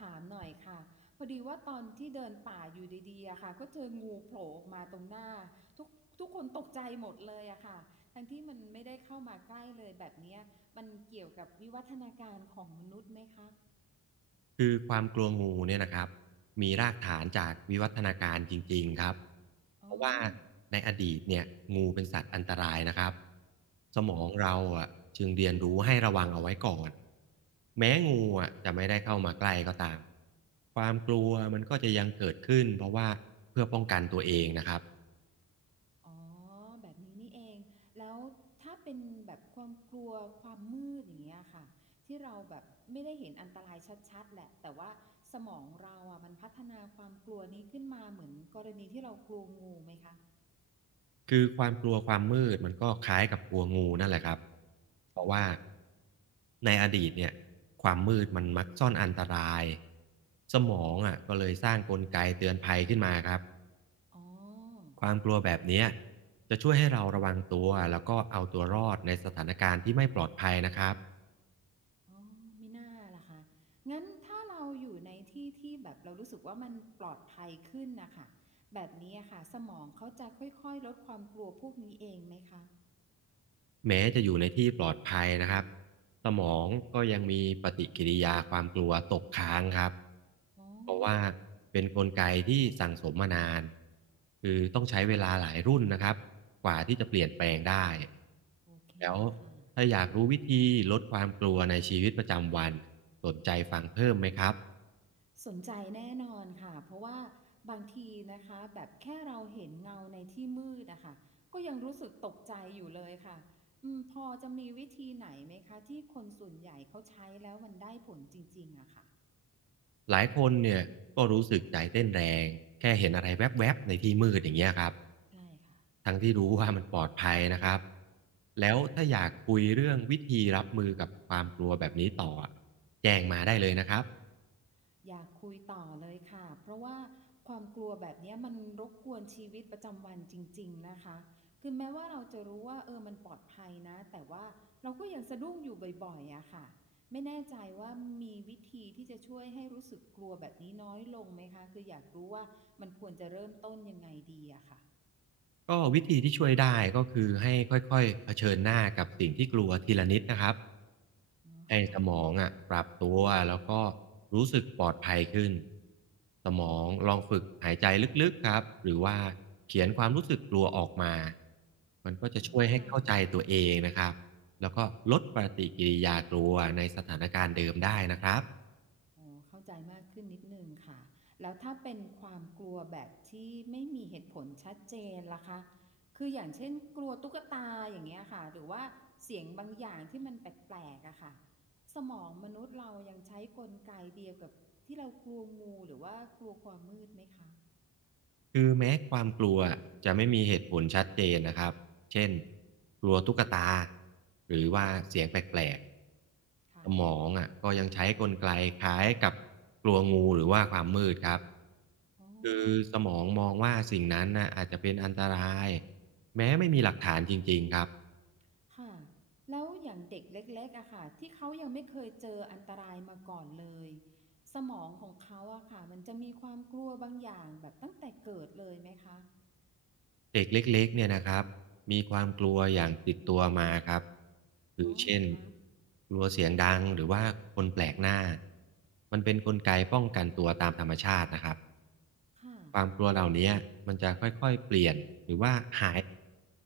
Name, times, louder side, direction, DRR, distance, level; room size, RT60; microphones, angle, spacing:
voice 1, 0.0-5.9 6.2-10.5 10.7-13.5 19.8-20.4 24.1-24.5 30.9-31.0 36.0-45.0 45.3-50.2 55.2-55.5 64.1-65.0 72.1-73.4 73.8-82.7 90.6-91.3 98.7-99.7 105.4-111.2 111.5-113.4 113.8-119.1 125.3-125.8 135.0-144.5 144.8-146.7 147.1-154.8 161.4-162.1 172.4-173.1 179.2-185.6 186.1-188.9 189.2-190.4 190.7-191.4 191.9-194.5 194.9-197.5 206.7-207.0 212.2-212.9 218.7-219.1 219.5-224.0 224.5-229.3 234.8-235.5 242.4-242.8, right 3 dB, 20° right, 8 dB, 1.2 m, -47 dB
voice 2, 14.6-16.1 16.6-19.1 19.9-20.3 20.7-23.1 23.9-24.9 25.1-26.9 27.8-30.0 30.8-33.2 33.6-34.8 51.3-54.4 55.2-55.6 56.6-57.3 57.8-59.8 60.5-63.4 65.0-65.9 66.5-70.9 83.8-85.6 86.2-89.9 90.9-91.3 91.7-93.7 94.4-96.1 96.6-98.1 99.0-99.3 99.8-102.8 103.2-104.5 120.1-120.9 121.2-124.9 126.0-127.8 128.6-132.5 133.0-134.0 155.7-160.5 161.7-163.9 164.3-165.6 166.4-169.3 169.7-171.3 172.0-174.1 174.6-178.4 198.5-199.8 200.0-201.7 202.1-202.4 203.0-203.9 204.5-205.8 206.8-209.3 209.8-211.4 212.4-215.8 216.3-217.9 230.3-231.4 231.9-234.0 234.8-235.4 236.1-238.4 239.1-241.5 242.7-246.0, right 12 dB, 90° right, 16 dB, 0.5 m, -29 dB
21.5 x 7.6 x 7.3 m, 1.1 s
cardioid pair, 80°, 36 cm